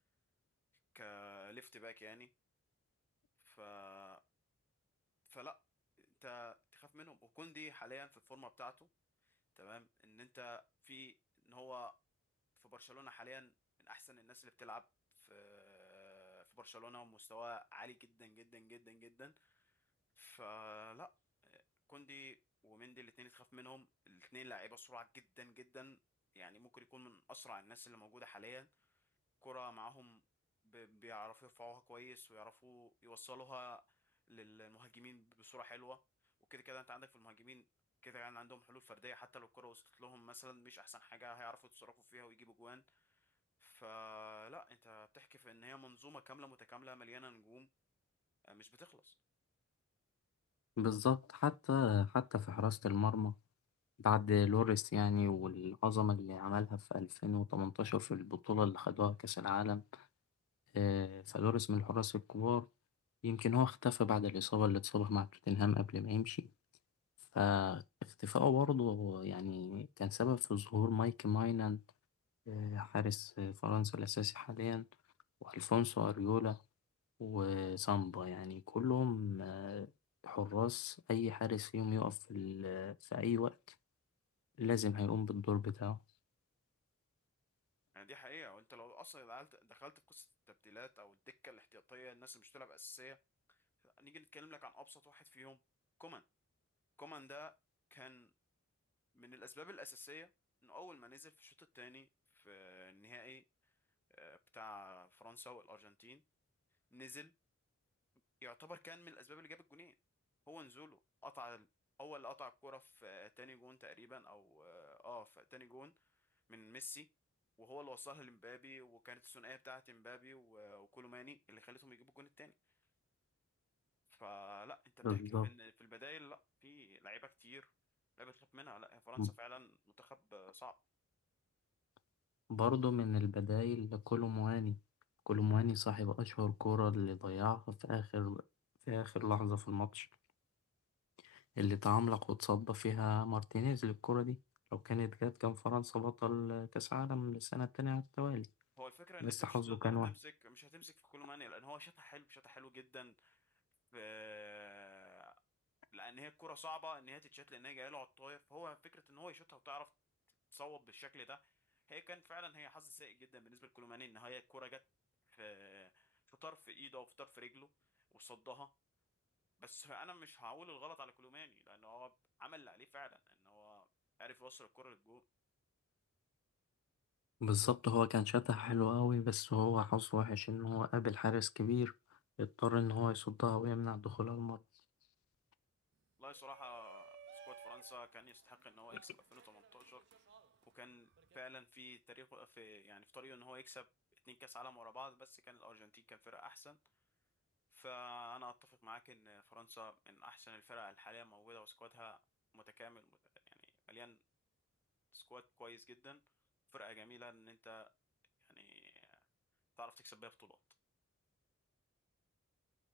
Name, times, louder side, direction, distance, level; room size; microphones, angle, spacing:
voice 1, 0.9-2.3 3.4-4.2 5.3-5.6 6.0-8.9 9.3-11.1 11.4-11.9 12.6-13.5 13.9-14.8 15.2-19.7 20.2-21.1 21.4-21.6 21.9-22.4 22.6-26.0 26.3-28.7 29.4-30.2 30.6-33.8 34.3-36.0 36.5-37.6 38.0-43.2 43.6-47.7 48.4-49.1 87.9-91.2 91.4-93.2 93.5-95.6 96.0-96.2 97.0-97.5 97.9-98.3 99.1-100.3 100.6-103.4 104.2-106.2 106.9-107.3 108.4-109.9 110.5-111.7 112.0-115.9 116.5-117.1 117.6-122.5 124.1-127.7 128.2-130.8 148.8-153.4 153.9-155.3 155.9-159.9 160.5-161.5 161.9-164.8 165.3-167.7 168.1-168.7 169.6-172.1 172.4-173.9 174.2-175.2 186.2-190.2 190.7-193.9 194.2-196.8 197.7-202.2 202.5-203.2 203.9-204.2 205.1-206.2 206.7-207.9 208.4-209.2 209.8-210.6, left 2 dB, 10° left, 0.5 m, -54 dB
voice 2, 50.8-53.3 54.0-60.0 60.7-62.7 63.2-66.5 67.3-67.8 68.2-71.8 72.5-74.8 75.4-76.6 77.2-79.9 80.2-83.5 84.6-86.0 125.0-125.5 129.2-129.3 132.5-134.8 135.3-138.4 138.9-140.1 141.3-144.4 144.7-148.5 149.2-150.1 177.4-181.9 182.4-184.6, left 8 dB, 90° left, 0.3 m, -35 dB
Shout, 186.2-191.4, right 6 dB, 55° right, 0.5 m, -58 dB
5.1 x 4.5 x 5.0 m
head